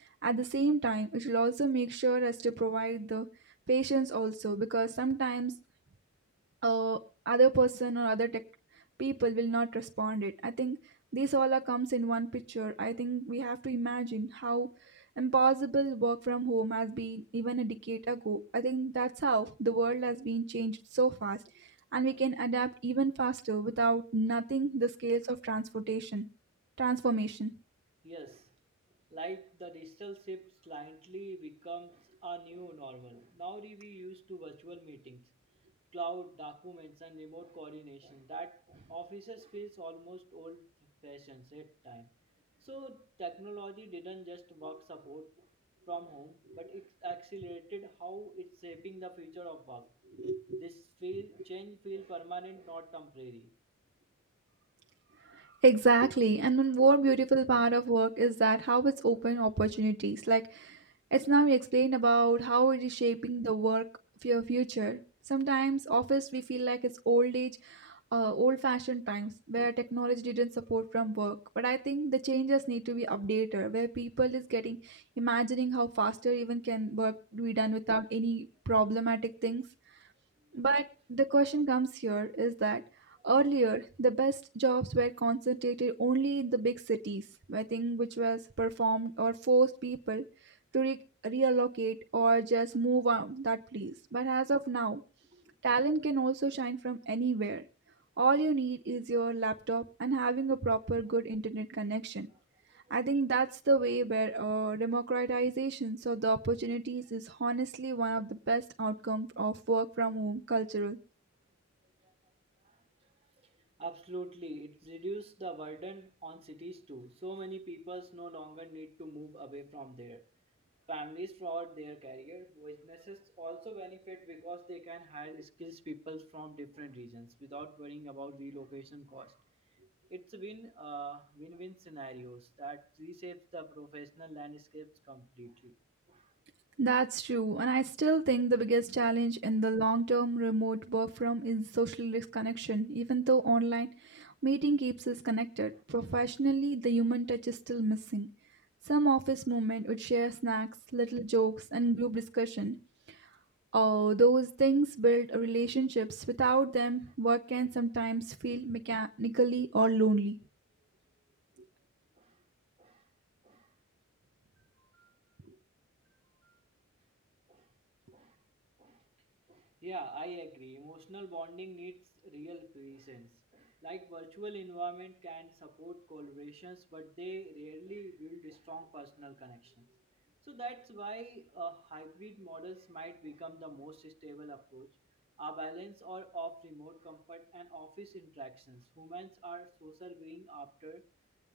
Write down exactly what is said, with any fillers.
At the same time, it should also make sure as to provide the patience also, because sometimes uh, other person or other tech people will not respond it. I think this all are comes in one picture. I think we have to imagine how impossible work from home has been even a decade ago. I think that's how the world has been changed so fast, and we can adapt even faster without nothing the scales of transportation transformation. Yes, like the digital shift slightly becomes a new normal. Now we used to virtual meetings, cloud documents, and remote coordination. That offices feels almost old-fashioned at time. So technology didn't just work support from home, but it accelerated how it's shaping the future of work. This feel change feel permanent, not temporary. Exactly. And one more beautiful part of work is that how it's open opportunities. Like it's now explained about how it is shaping the work for your future. Sometimes office we feel like it's old age, uh, old fashioned times where technology didn't support from work. But I think the changes need to be updated where people is getting imagining how faster even can work be done without any problematic things. But the question comes here is that earlier the best jobs were concentrated only in the big cities, I think, which was performed or forced people to re- reallocate or just move on that place. But as of now, talent can also shine from anywhere. All you need is your laptop and having a proper good internet connection. I think that's the way where uh, democratization, so the opportunities is honestly one of the best outcomes of work from home cultural. Absolutely, it reduced the burden on cities too. So many people no longer need to move away from their families for their career. Businesses also benefit because they can hire skilled people from different regions without worrying about relocation cost. It's been uh, win-win scenarios that reshapes the professional landscapes completely. That's true, and I still think the biggest challenge in the long term remote work from is social disconnection. Even though online meeting keeps us connected, professionally the human touch is still missing. Some office moment would share snacks, little jokes, and group discussion. Oh, those things build relationships. Without them, work can sometimes feel mechanically or lonely. Yeah, I agree. Emotional bonding needs real presence. Like virtual environment can support collaborations, but they rarely build strong personal connections. So that's why uh, hybrid models might become the most stable approach. A balance or of remote comfort and office interactions. Humans are social beings after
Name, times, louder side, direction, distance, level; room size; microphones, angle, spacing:
voice 1, 0.2-3.3 3.7-5.5 6.6-7.0 7.3-8.3 9.0-10.8 11.1-26.3 26.8-27.5 50.2-50.6 55.3-60.8 61.1-63.9 64.2-65.0 65.3-79.6 80.5-82.8 83.1-91.0 91.2-95.0 95.6-97.6 98.2-102.3 102.9-111.0 136.8-148.3 148.9-152.8 153.2-153.3 153.7-160.4, right 3 dB, 50° right, 0.7 m, -29 dB
voice 2, 28.0-28.5 29.1-35.3 35.9-40.6 41.0-42.1 42.6-45.5 45.9-49.9 50.5-53.5 80.4-80.6 95.3-95.6 102.3-102.4 102.7-103.2 112.0-112.1 112.6-112.8 113.8-120.2 120.9-129.4 130.1-135.7 136.1-136.3 151.0-151.1 162.2-162.4 162.8-163.0 163.4-163.7 167.5-167.7 168.1-168.4 168.8-169.0 169.5-180.0 180.4-184.9 185.4-191.1, right 2 dB, 30° right, 1.4 m, -45 dB
24.0 x 9.1 x 3.5 m
head